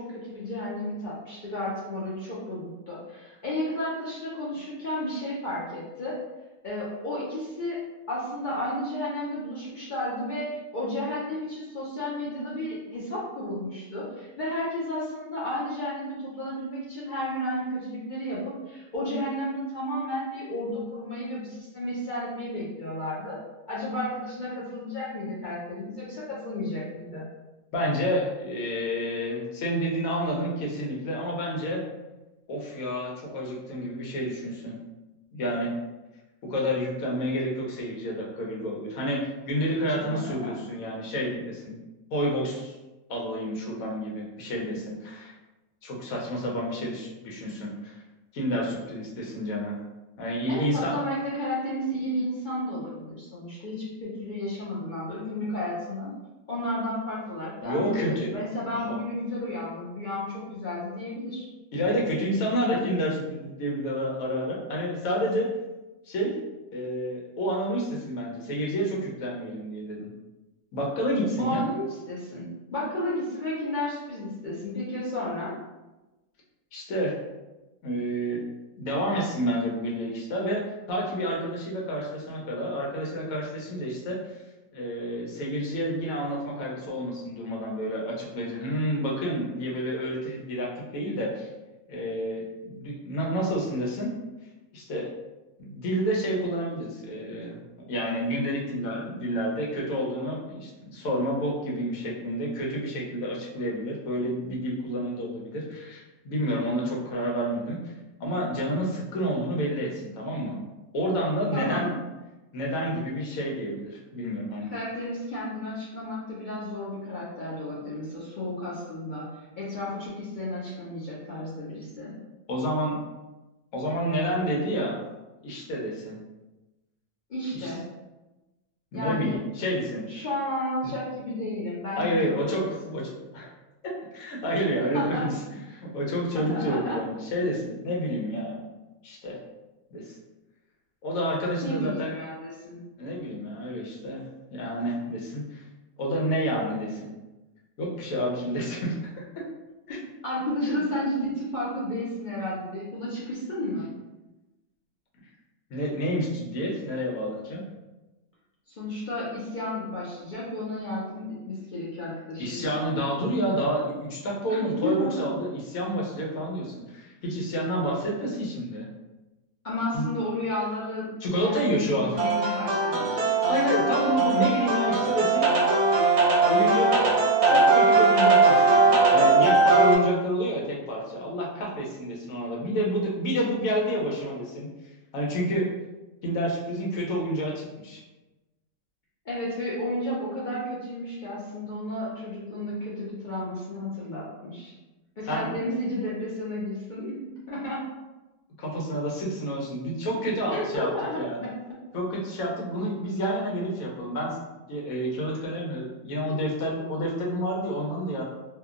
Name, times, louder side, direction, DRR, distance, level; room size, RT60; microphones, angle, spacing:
voice 1, 0.0-6.2 6.6-7.8 8.1-23.4 23.7-27.2 40.1-40.5 50.5-56.1 56.5-61.5 71.4-75.5 111.5-111.9 114.7-119.3 119.6-122.1 127.3-127.8 128.9-129.4 130.0-133.0 134.9-135.3 136.3-137.0 141.6-142.8 150.2-153.9 158.7-162.7 164.5-165.3 169.6-173.3 189.3-194.7 195.2-197.9 200.5-201.8, left 1 dB, 60° left, -7 dB, 0.5 m, -32 dB
voice 2, 27.7-31.8 32.5-34.8 35.3-35.8 36.4-41.8 42.1-42.7 43.1-45.3 45.8-48.0 48.3-49.8 50.2-51.0 57.6-58.3 58.8-58.9 61.7-65.5 66.0-66.3 66.7-70.1 70.7-71.6 76.7-77.2 77.8-78.4 78.8-80.6 80.9-84.2 84.7-91.5 91.9-94.1 94.7-95.1 95.6-97.6 97.9-107.9 108.2-110.6 110.9-111.9 112.5-114.7 119.1-119.2 122.5-123.0 123.7-125.0 125.4-126.2 127.5-127.7 128.9-130.1 130.8-130.9 132.0-133.5 133.8-135.3 135.7-138.7 139.0-139.4 139.9-140.0 141.0-142.1 143.0-144.2 144.5-145.6 146.0-147.1 147.8-149.5 149.9-150.0 150.7-150.8 155.7-157.6 162.4-168.9 169.9-170.1 171.2-172.2 173.5-175.5 176.4-178.8 179.1-184.7 185.1-185.7 186.2-188.0 195.3-195.5 198.6-200.9 201.2-201.4 201.9-204.4 204.7-208.2, equal, 80° left, -2 dB, 1.1 m, -29 dB
sound 1, 172.2-180.0, right 3 dB, 60° right, 0.7 m, -20 dB
2.7 x 2.2 x 2.3 m, 1.1 s
omnidirectional pair, 1.5 m